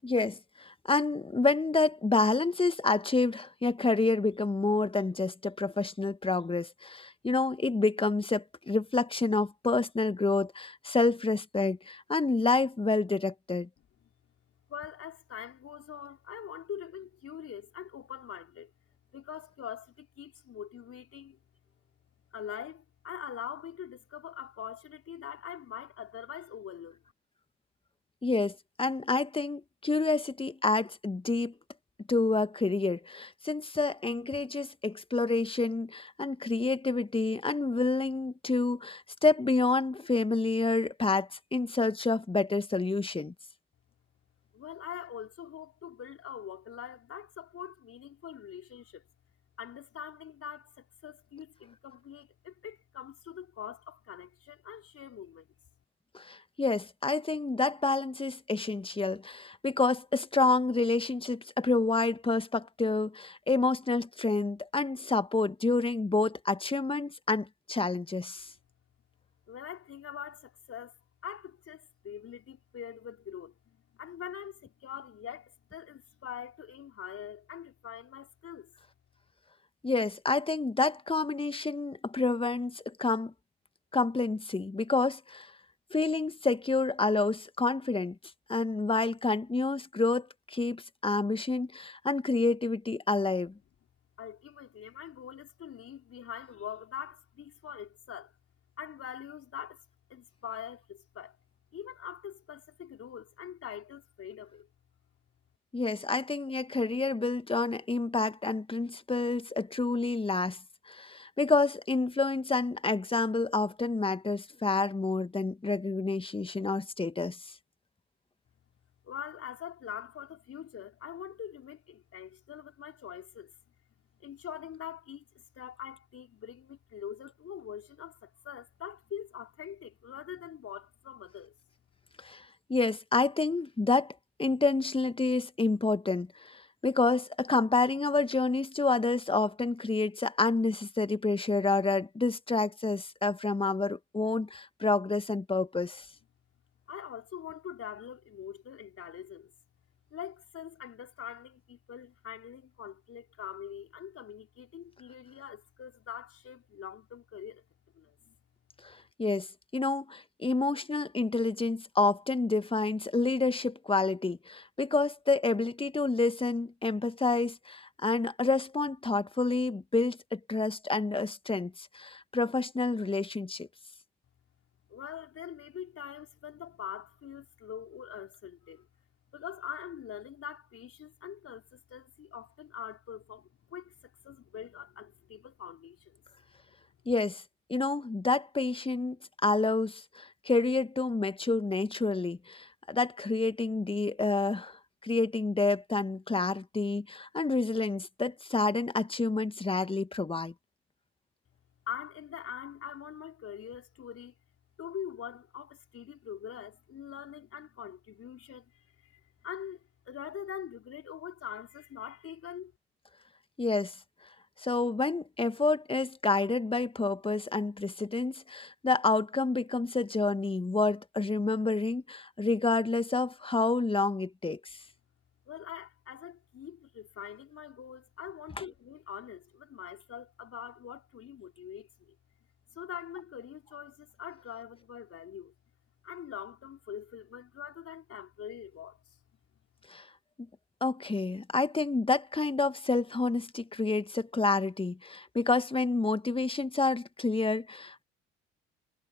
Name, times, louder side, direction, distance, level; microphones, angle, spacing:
voice 1, 0.0-13.7 28.2-31.5 32.1-43.3 56.1-68.5 79.8-83.3 83.9-85.5 85.9-88.2 88.5-93.5 105.7-110.6 110.9-117.4 132.2-146.1 158.8-159.5 159.7-173.7 187.1-187.4 187.7-189.2 189.4-200.5 213.6-213.9 214.6-224.8 239.9-240.1 240.8-248.0, left 3 dB, 15° left, 1.9 m, -28 dB
voice 2, 14.7-18.7 19.1-21.4 22.3-27.0 44.5-49.1 49.6-55.5 69.5-70.9 71.2-78.7 94.2-98.3 98.8-99.8 100.1-101.4 101.7-104.7 119.0-123.5 124.2-131.5 146.9-149.5 150.1-157.6 157.9-158.3 174.9-178.9 179.3-186.2 201.9-204.3 204.8-212.7 225.5-232.1 232.7-235.5 236.0-239.0, left 9 dB, 45° left, 5.1 m, -43 dB
figure-of-eight pair, 55°, 32 cm